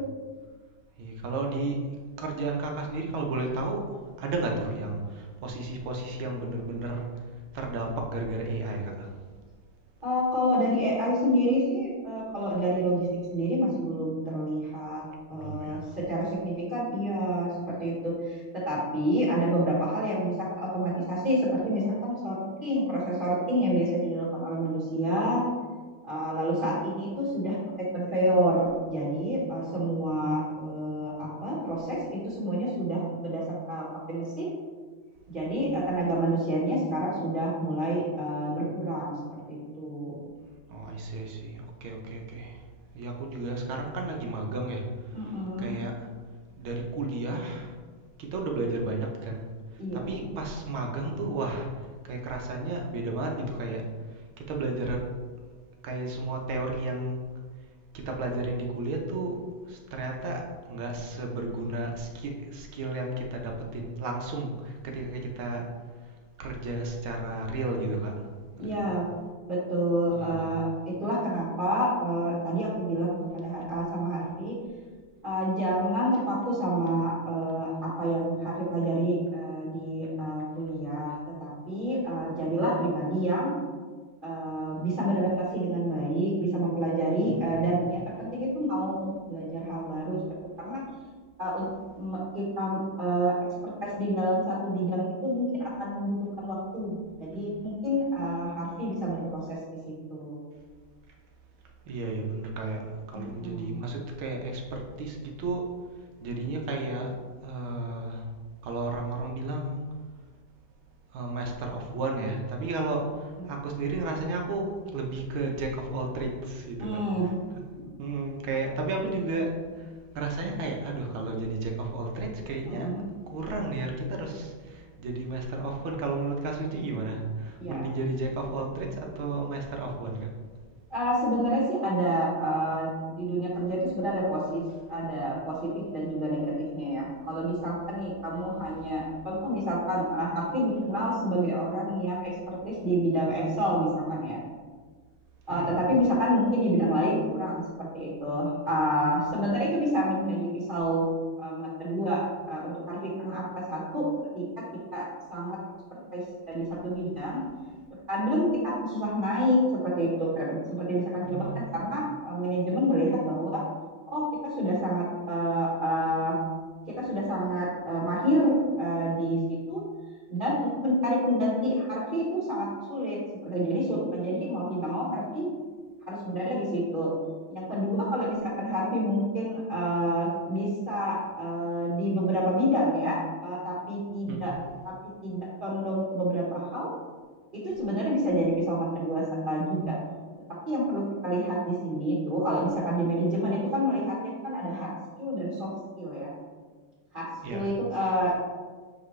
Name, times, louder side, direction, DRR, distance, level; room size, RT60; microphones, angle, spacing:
voice 1, 1.0-1.8 2.2-9.3 15.3-15.9 40.7-42.7 42.9-46.1 46.6-47.8 48.2-49.4 49.7-55.1 55.8-57.2 57.6-57.7 57.9-59.4 59.7-68.3 68.6-68.9 70.1-70.5 87.2-87.8 101.9-105.7 106.2-107.2 107.4-108.3 108.6-109.8 111.1-117.0 118.0-122.9 123.3-130.3 138.7-138.9 145.5-145.7 161.2-161.8 184.3-184.5 197.4-197.7, right 2 dB, 90° right, 1 dB, 1.7 m, -33 dB
voice 2, 10.0-15.0 15.3-25.4 26.0-27.6 27.9-34.5 35.3-39.1 39.5-40.2 45.1-45.7 49.8-50.1 68.6-69.1 69.5-70.6 71.0-74.5 75.2-83.5 84.2-90.2 90.6-90.8 91.4-91.7 92.0-93.3 93.6-99.6 100.1-100.4 103.1-103.8 113.4-113.5 116.8-117.3 122.6-123.0 127.6-127.8 130.9-134.6 134.9-144.4 145.5-147.6 147.9-151.1 151.4-152.2 152.5-154.0 154.3-154.4 154.9-155.0 155.3-155.6 155.9-157.4 158.1-163.6 164.1-166.4 166.9-169.4 169.7-169.8 170.3-175.5 176.1-177.1 177.5-184.5 184.8-186.9 187.5-190.0 190.7-194.9 195.2-195.7 196.0-196.3 197.1-198.3, equal, 30° right, -8 dB, 1.4 m, -28 dB
6.1 x 4.9 x 3.2 m, 1.5 s
omnidirectional pair, 2.2 m